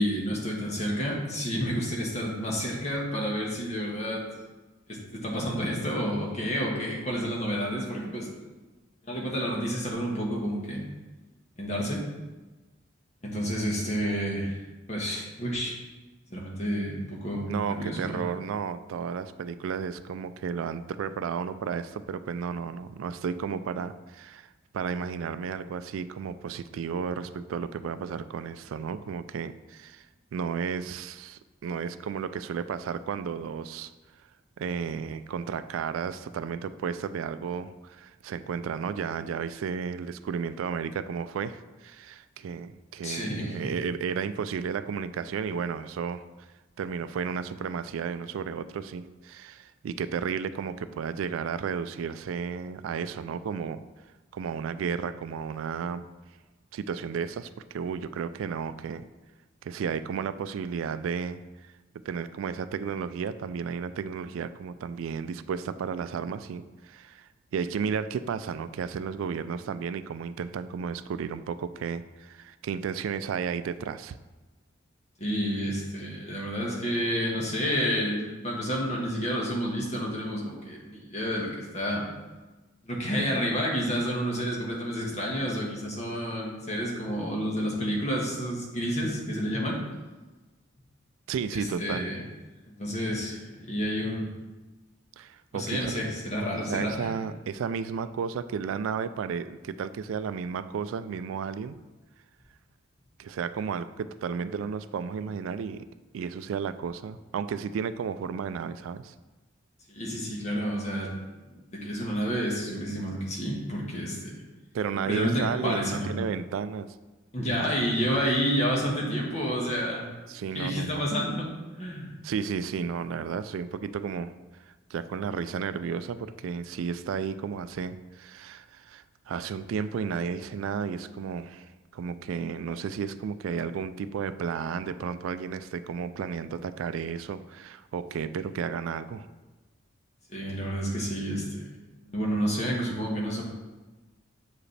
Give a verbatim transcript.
y no estoy tan cerca, sí me gustaría estar más cerca para ver si de verdad es- está pasando esto o qué, o qué, cuáles son las novedades, porque pues, al final de cuentas las noticias tardan un poco como que en darse. Entonces, este, pues, uy, sinceramente un poco No, qué nervioso, la verdad. terror, no, todas las películas es como que lo han preparado a uno para esto, pero pues no, no, no, no estoy como para, para imaginarme algo así como positivo respecto a lo que pueda pasar con esto, ¿no? Como que no es, no es como lo que suele pasar cuando dos eh, contracaras totalmente opuestas de algo se encuentran, ¿no? Ya, ya viste el descubrimiento de América, cómo fue, que, que Sí, e- era imposible la comunicación y bueno, eso terminó fue en una supremacía de unos sobre otros y, y qué terrible como que pueda llegar a reducirse a eso, ¿no? Como, como a una guerra, como a una situación de esas, porque uy, yo creo que no, que, que si hay como la posibilidad de, de tener como esa tecnología, también hay una tecnología como también dispuesta para las armas y, y hay que mirar qué pasa, ¿no? Qué hacen los gobiernos también y cómo intentan como descubrir un poco qué, qué intenciones hay ahí detrás. sí, este, la verdad es que, no sé, para empezar, no, ni siquiera los hemos visto, no tenemos como que ni idea de lo que está, lo que hay arriba, quizás son unos seres completamente extraños, o quizás son seres como los de las películas, esos grises que se le llaman. Sí, sí, total. Este, entonces, y hay un, no O sé, no quizá, sé, será o raro, quizá será raro. esa, esa misma cosa que es la nave, pare, qué tal que sea la misma cosa, el mismo alien, que sea como algo que totalmente no nos podamos imaginar y, y eso sea la cosa, aunque sí tiene como forma de nave, ¿sabes? Sí, sí, sí, claro, o sea, de que es una nave es segurísimo que sí, porque este, Pero nadie realmente sale, parece, no tiene ¿no? ventanas. Ya, y lleva ahí ya bastante tiempo, o sea, Sí, ¿qué, no, qué no, está no. pasando? Sí, sí, sí, no, la verdad, estoy un poquito como ya con la risa nerviosa porque sí está ahí como hace, hace un tiempo y nadie dice nada y es como, como que no sé si es como que hay algún tipo de plan, de pronto alguien esté como planeando atacar eso o qué, pero que hagan algo. Sí, la verdad es que sí, este, bueno, no sé, supongo que no son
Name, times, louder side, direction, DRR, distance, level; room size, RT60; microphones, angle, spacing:
voice 1, 0.0-4.2 4.9-8.3 9.0-10.9 11.6-12.0 13.2-14.6 14.9-15.8 16.3-18.2 43.0-43.7 75.2-82.1 82.8-89.8 91.5-92.2 92.7-94.3 95.5-97.1 109.9-111.1 111.5-114.3 115.0-116.1 117.3-120.0 120.5-121.5 121.7-122.1 140.3-141.6 142.0-143.4, equal, 35° left, -2 dB, 1.3 m, -30 dB
voice 2, 17.5-30.1 30.3-33.9 34.6-46.2 46.8-53.8 54.3-56.0 56.7-59.0 59.6-61.4 62.1-74.2 91.3-92.1 95.2-96.0 96.7-101.8 103.2-105.8 106.1-109.1 114.7-116.9 120.3-121.1 122.2-124.3 124.7-139.3, right 6 dB, 85° right, 13 dB, 0.3 m, -33 dB
7.4 x 4.9 x 3.3 m, 1.2 s
head